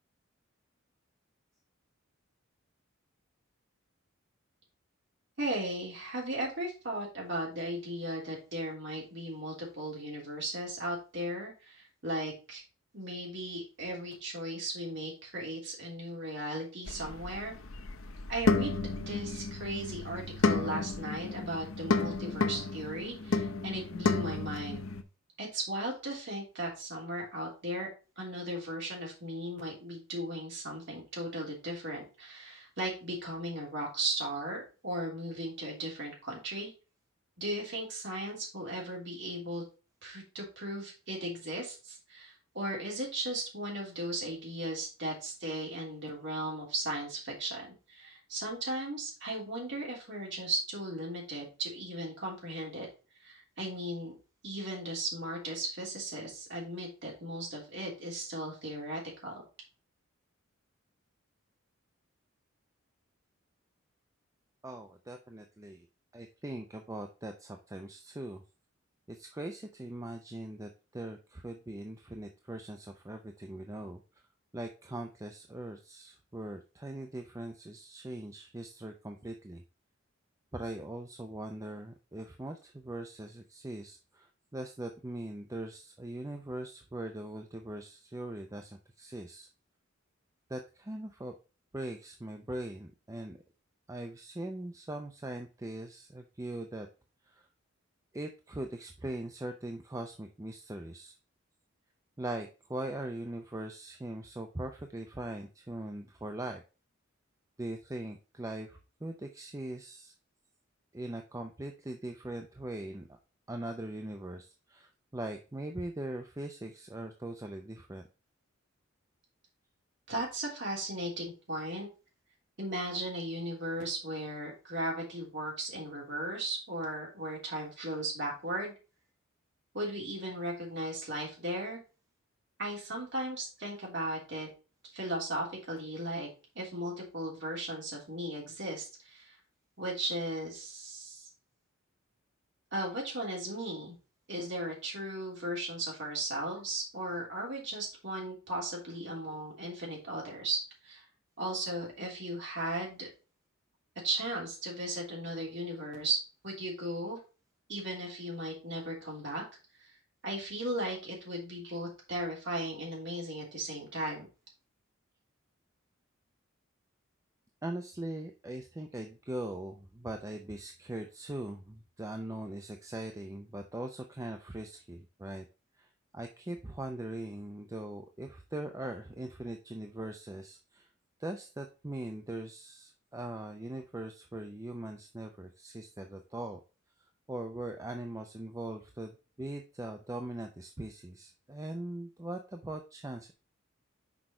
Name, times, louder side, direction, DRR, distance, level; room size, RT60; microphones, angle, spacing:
voice 1, 5.4-12.6 12.9-17.5 18.3-24.8 25.4-27.9 28.2-36.7 37.4-39.6 40.0-52.9 53.2-54.1 54.4-59.4 120.1-121.9 122.6-128.7 129.7-131.8 132.6-134.5 134.9-136.3 136.5-139.3 139.8-141.3 142.7-143.9 144.3-151.0 151.4-153.1 154.0-157.2 157.7-159.4 159.8-159.9 160.2-164.3, right 1 dB, 60° right, -3 dB, 3.3 m, -36 dB
sound 1, 16.9-25.0, left 3 dB, 85° left, 0.7 m, -32 dB
voice 2, 64.6-65.9 66.1-68.4 69.1-74.0 74.5-79.6 80.5-89.5 90.5-91.4 91.7-93.4 93.9-96.9 97.3-97.4 98.1-101.1 102.2-106.6 107.6-110.1 110.9-113.2 113.5-118.0 167.6-175.5 175.7-175.9 176.1-180.9 181.2-186.6 187.3-193.3, right 1 dB, 15° right, 5 dB, 0.5 m, -41 dB
6.2 x 5.0 x 4.3 m, 0.33 s
head